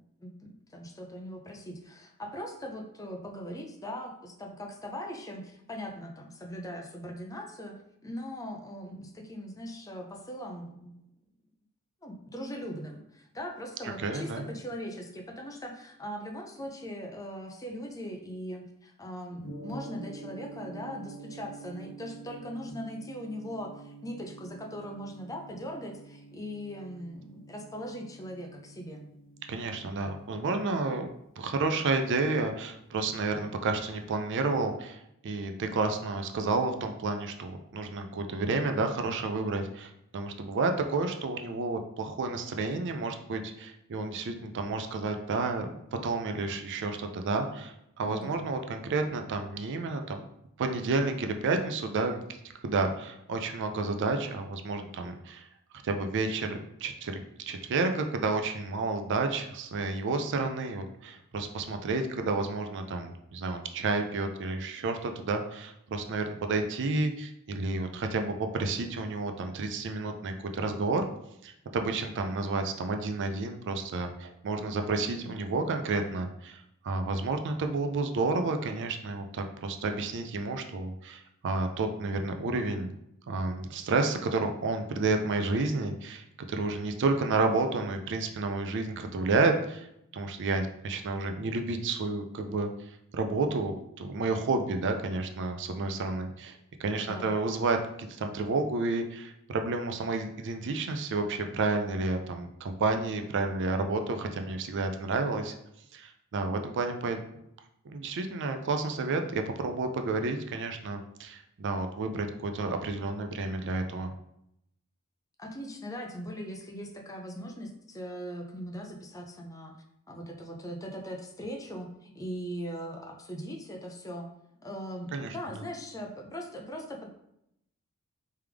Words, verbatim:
м, там что-то у него просить, а просто вот э, поговорить, да, с тов- как с товарищем, понятно, там, соблюдая субординацию, но э, с таким, знаешь, э, посылом, ну, дружелюбным, да, просто вот Окей, чисто да. по-человечески, потому что а, в любом случае э, все люди, и ам, можно до человека, да, достучаться, най- то, что только нужно найти у него ниточку, за которую можно, да, подергать и м, расположить человека к себе. Конечно, да. Возможно, хорошая идея. Просто, наверное, пока что не планировал. И ты классно сказала в том плане, что вот нужно какое-то время, да, хорошее выбрать. Потому что бывает такое, что у него вот плохое настроение, может быть, и он действительно там может сказать, да, потом или еще что-то, да. А Да. возможно, вот конкретно там не именно там понедельник или пятницу, да, г- когда очень много задач, а возможно там хотя бы вечер четверг четверга, когда очень мало сдач с э, его стороны. И вот просто посмотреть, когда, возможно, там, не знаю, он чай пьет или еще что-то, да. Просто, наверное, подойти или вот хотя бы попросить у него там тридцатиминутный какой-то разговор. Это обычно там называется там один на один, просто можно запросить у него конкретно. А, возможно, это было бы здорово, конечно, вот так просто объяснить ему, что а, тот, наверное, уровень ам, стресса, который он придает моей жизни, который уже не столько на работу, но и, в принципе, на мою жизнь как-то влияет, потому что я начинаю уже не любить свою, как бы, работу, мое хобби, да, конечно, с одной стороны. И, конечно, это Да. вызывает какие-то там тревогу и проблему самой идентичности вообще, правильно ли я там компании, правильно ли я работаю, хотя мне всегда это нравилось. Да, в этом плане пой действительно классный совет. Я попробую поговорить, конечно. Да, вот выбрать какое-то определенное время для этого. Отлично, да, тем более, если есть такая возможность э, к нему, да, записаться на а, вот эту вот э, тет-а-тет встречу и э, обсудить это все. Конечно, Да, да. знаешь, э, п- просто, просто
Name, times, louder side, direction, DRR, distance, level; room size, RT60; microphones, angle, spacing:
voice 1, 0.2-7.7 8.0-11.0 12.0-29.0 48.0-48.4 67.6-67.9 97.0-97.3 115.4-119.7 120.1-124.3 124.6-127.1, equal, 15° left, 2 dB, 0.5 m, -40 dB
voice 2, 13.8-14.5 29.5-31.1 31.4-45.7 46.0-50.2 50.6-52.2 52.6-55.4 55.8-57.2 57.5-71.0 71.4-82.9 83.3-89.9 90.1-92.7 93.1-105.5 105.9-107.2 107.9-114.1 125.1-125.3, right 3 dB, 55° right, 6 dB, 0.4 m, -30 dB
Gong, 19.4-33.6, right 3 dB, 60° left, 0.7 m, -48 dB
3.4 x 3.3 x 3.4 m, 0.78 s
head